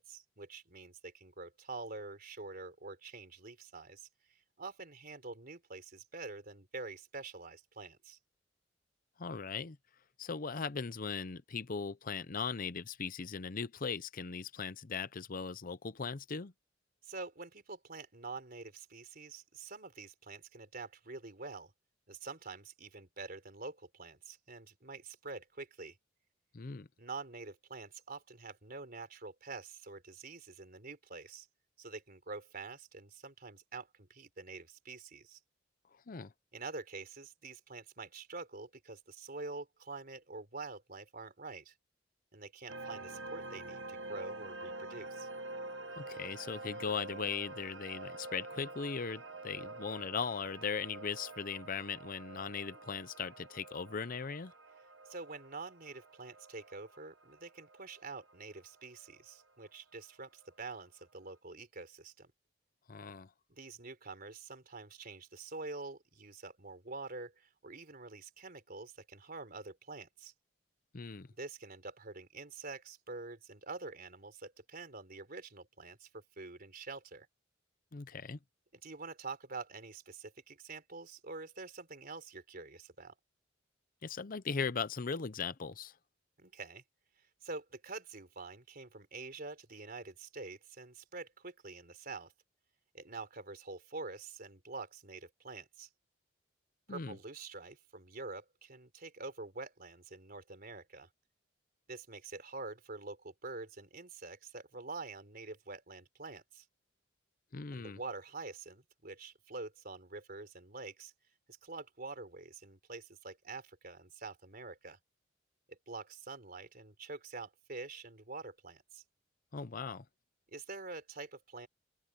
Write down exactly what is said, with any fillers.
which means they can grow taller, shorter, or change leaf size, often handle new places better than very specialized plants. All right. So, what happens when people plant non native species in a new place? Can these plants adapt as well as local plants do? So, when people plant non native species, some of these plants can adapt really well, sometimes even better than local plants, and might spread quickly. Hmm. Non native plants often have no natural pests or diseases in the new place, so they can grow fast and sometimes outcompete the native species. Huh. In other cases, these plants might struggle because the soil, climate, or wildlife aren't right, and they can't find the support they need to grow or reproduce. Okay, so it could go either way. Either they might spread quickly or they won't at all. Are there any risks for the environment when non native plants start to take over an area? So, when non native plants take over, they can push out native species, which disrupts the balance of the local ecosystem. Huh. These newcomers sometimes change the soil, use up more water, or even release chemicals that can harm other plants. Hmm. This can end up hurting insects, birds, and other animals that depend on the original plants for food and shelter. Okay. Do you want to talk about any specific examples, or is there something else you're curious about? Yes, I'd like to hear about some real examples. Okay. So, the kudzu vine came from Asia to the United States and spread quickly in the South. It now covers whole forests and blocks native plants. Purple Hmm. loosestrife from Europe can take over wetlands in North America. This makes it hard for local birds and insects that rely on native wetland plants. And the Hmm. water hyacinth, which floats on rivers and lakes, has clogged waterways in places like Africa and South America. It blocks sunlight and chokes out fish and water plants. Oh, wow. Is there a type of plant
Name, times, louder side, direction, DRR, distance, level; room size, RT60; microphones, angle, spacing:
voice 1, 0.1-4.1 4.6-8.2 17.0-21.7 22.1-26.0 27.0-31.5 31.8-35.4 36.5-41.7 42.3-45.3 55.1-62.3 63.5-70.3 71.4-77.3 78.8-83.2 86.4-86.8 87.4-92.3 92.9-95.9 96.9-101.1 101.9-106.6 107.7-111.1 111.6-115.0 115.7-119.0 120.5-121.7, right 3 dB, 50° right, 3.8 m, -46 dB
voice 2, 9.2-9.8 10.2-16.5 26.5-26.9 36.1-36.3 46.0-54.5 62.9-63.3 70.9-71.3 77.9-78.4 84.0-85.9 96.9-97.2 107.5-108.0 119.5-120.0, left 5 dB, 45° left, 0.7 m, -39 dB
sound 1, 42.7-59.7, right 2 dB, 70° right, 1.4 m, -47 dB
open air
head